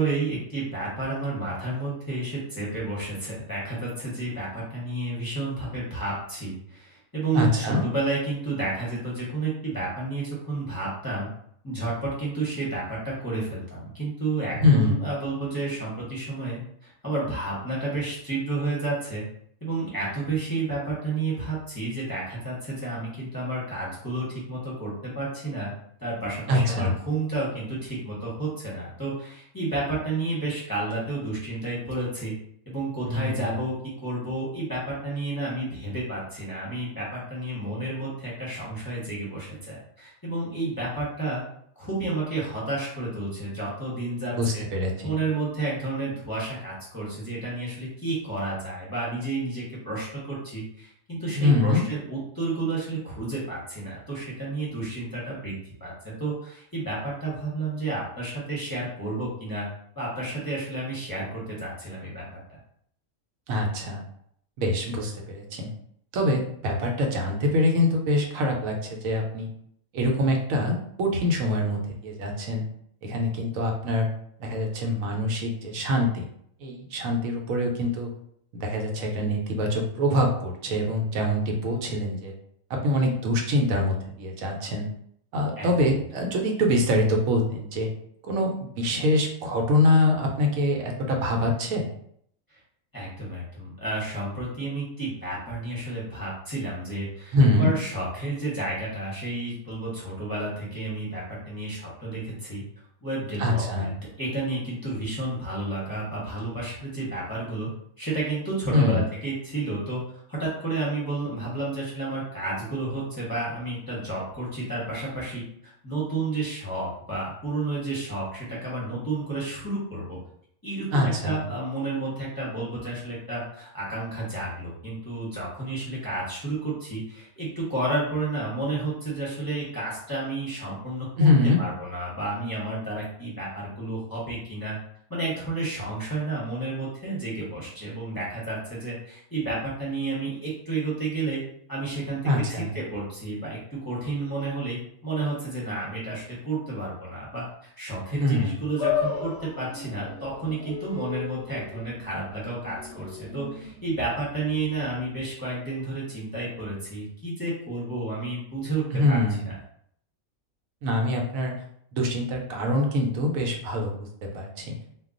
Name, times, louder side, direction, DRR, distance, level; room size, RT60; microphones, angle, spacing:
voice 1, 0.0-11.3 11.6-19.2 19.6-25.7 26.0-32.3 32.7-41.4 41.8-44.6 45.0-55.5 55.8-59.7 60.0-62.2 62.5-62.6 85.6-85.7 92.9-102.6 103.0-107.7 108.0-110.0 110.3-120.2 120.6-131.3 131.6-134.8 135.1-141.4 141.7-159.6, right 2 dB, 20° left, -7 dB, 0.7 m, -31 dB
voice 2, 7.3-7.8 14.5-14.9 26.5-26.9 33.1-33.5 44.4-45.2 51.4-51.8 63.5-64.0 64.6-65.7 66.1-69.5 69.9-72.6 73.0-74.1 74.4-76.2 76.6-78.1 78.5-82.3 82.7-84.9 85.3-87.9 88.3-91.9 97.3-97.7 103.4-103.9 108.6-109.1 120.9-121.4 131.2-131.6 142.2-142.7 148.1-148.5 158.9-159.4 160.8-161.6 161.9-163.9 164.2-164.8, left 1 dB, 80° right, 1 dB, 1.0 m, -24 dB
sound 1, 148.8-155.2, left 7 dB, 60° left, 0.8 m, -34 dB
2.3 x 2.2 x 3.7 m, 0.68 s
omnidirectional pair, 1.4 m